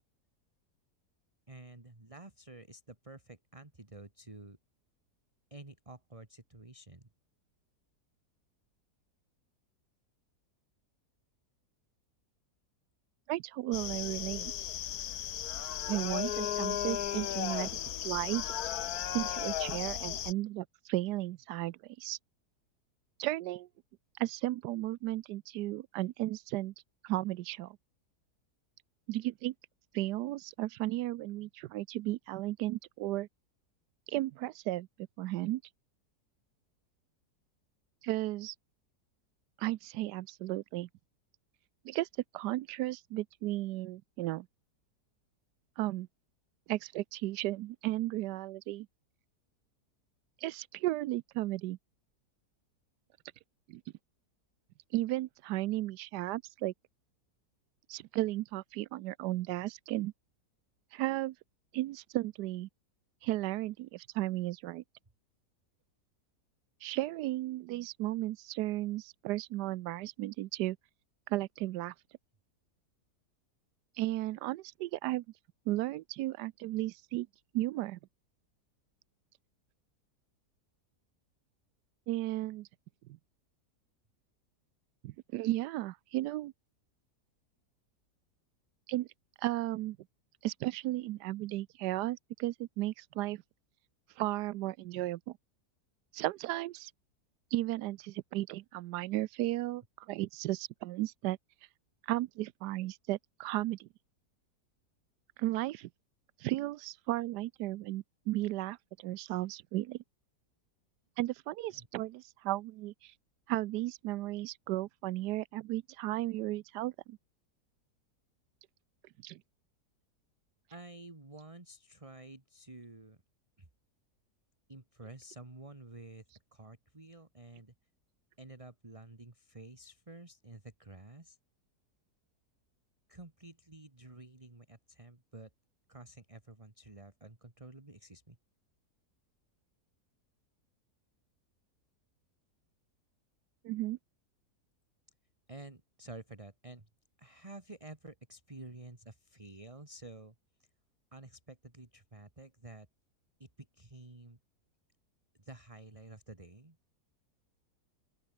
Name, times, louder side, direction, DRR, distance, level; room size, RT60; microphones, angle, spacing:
voice 1, 1.5-4.6 5.5-7.1 15.4-15.5 111.7-111.9 120.7-123.2 123.6-123.7 124.7-126.2 126.5-127.7 128.4-131.4 133.1-135.5 135.9-138.4 145.5-146.9 147.2-150.7 151.1-152.9 153.4-154.4 155.4-156.8, right 2 dB, 20° right, 2.3 m, -51 dB
voice 2, 13.3-14.7 15.9-17.7 18.0-18.5 19.1-22.2 23.2-23.7 24.2-26.7 27.0-27.8 29.1-29.5 29.9-33.3 34.1-34.9 35.2-35.6 38.0-38.5 39.6-40.9 41.8-42.1 42.3-44.5 45.8-46.1 46.7-48.9 50.4-51.8 53.7-53.8 54.9-56.7 57.9-60.1 60.9-61.3 61.7-62.7 63.2-64.8 66.8-70.8 71.3-71.9 74.0-75.2 75.7-77.3 77.5-78.0 82.1-82.7 85.0-86.5 88.9-89.1 89.4-90.0 90.4-93.4 94.2-95.3 96.1-96.9 97.5-101.4 102.1-103.9 105.4-105.9 106.4-110.0 111.2-113.1 113.5-117.2 119.2-119.4 143.6-144.0, right 16 dB, 90° right, 1.2 m, -34 dB
sound 1, 13.7-20.3, left 11 dB, 70° left, 1.3 m, -35 dB
open air
omnidirectional pair, 1.7 m